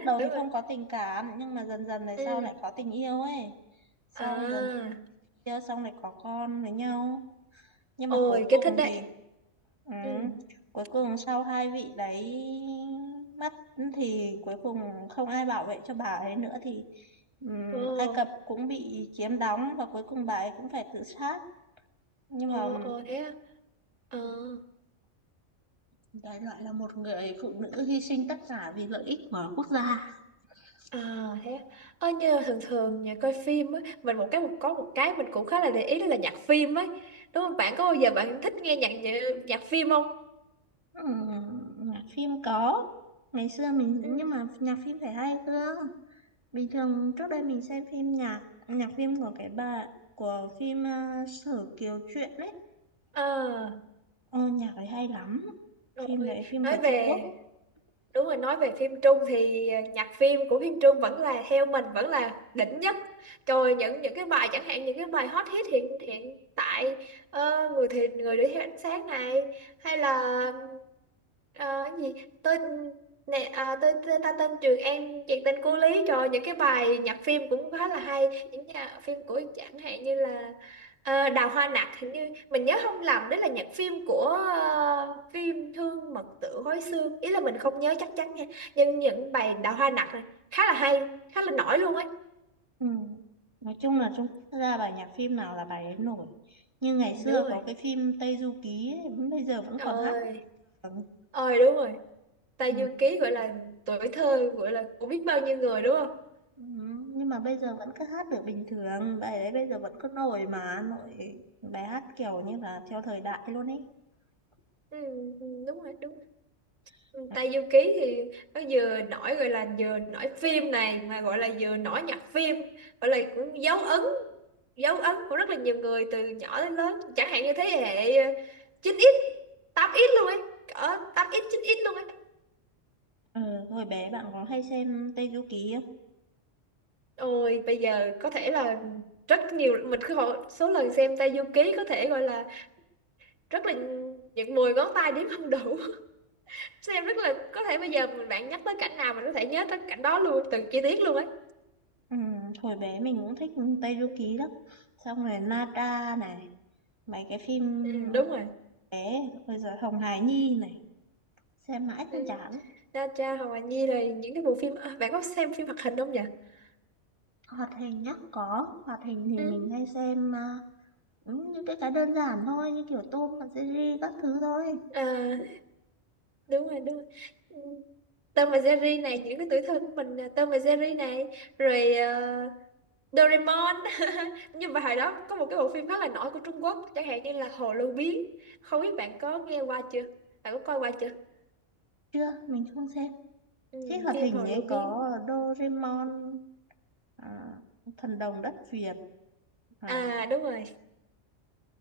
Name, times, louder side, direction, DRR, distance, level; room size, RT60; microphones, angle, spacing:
voice 1, 0.0-3.5 4.2-4.7 5.5-7.2 8.0-9.1 9.9-10.3 10.7-17.1 17.4-21.4 22.3-22.9 26.1-30.2 30.6-30.9 40.9-42.9 43.3-45.9 46.5-48.4 48.7-49.9 50.2-52.5 54.3-55.6 56.0-57.2 92.8-93.2 93.6-100.1 100.8-101.1 102.7-102.9 106.6-113.8 133.3-135.9 152.1-156.5 157.1-158.2 158.9-160.8 161.7-162.6 167.5-170.6 171.3-174.8 192.1-193.2 193.9-196.4 197.2-199.0 199.8-200.1, right 2 dB, 20° right, 5 dB, 1.7 m, -32 dB
voice 2, 2.2-2.5 4.2-5.0 8.1-9.0 10.0-10.4 17.7-18.2 22.5-23.4 24.1-24.6 30.9-40.2 44.0-44.3 53.1-53.8 56.0-56.4 56.6-57.3 58.1-70.8 71.6-73.0 73.3-92.1 94.0-94.1 97.1-97.6 99.8-100.4 101.3-102.0 102.6-106.2 114.9-116.2 117.1-124.3 124.8-129.4 129.8-132.2 137.2-142.7 143.5-146.0 146.5-151.3 154.1-154.2 157.8-158.5 162.1-162.4 162.9-166.3 169.4-169.6 174.9-175.6 176.5-177.8 178.4-182.5 183.1-190.1 190.4-191.2 193.7-195.0 199.9-200.7, right 3 dB, 85° right, 7 dB, 2.2 m, -28 dB
22.5 x 20.5 x 9.4 m, 0.91 s
omnidirectional pair, 1.3 m